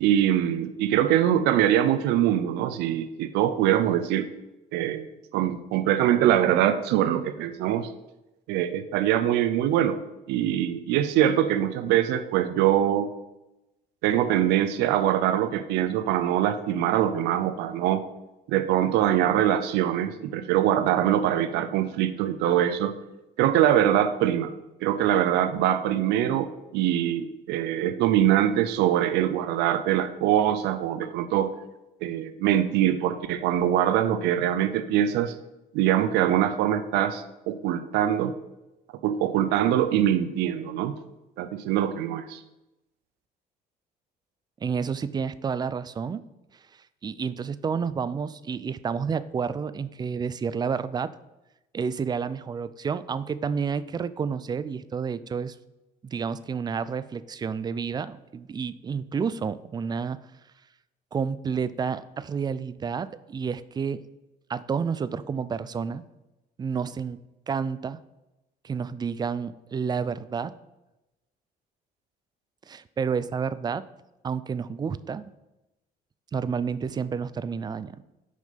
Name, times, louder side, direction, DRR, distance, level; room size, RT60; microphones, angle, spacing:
voice 1, 0.0-4.3 4.7-5.1 5.3-7.9 8.5-10.0 10.3-13.1 14.0-18.1 18.5-22.9 23.4-24.5 24.8-31.5 32.0-35.3 35.7-38.3 39.0-40.9 41.4-42.4, right 11 dB, 90° right, 11 dB, 0.5 m, -23 dB
voice 2, 44.6-46.2 47.0-51.1 51.7-55.5 56.0-60.2 61.1-64.0 64.5-66.0 66.6-67.2 67.5-68.0 68.6-70.5 72.7-73.8 74.2-75.3 76.3-78.0, right 6 dB, 25° right, 16 dB, 0.4 m, -30 dB
6.2 x 5.3 x 5.7 m, 0.97 s
cardioid pair, 110°, 17 cm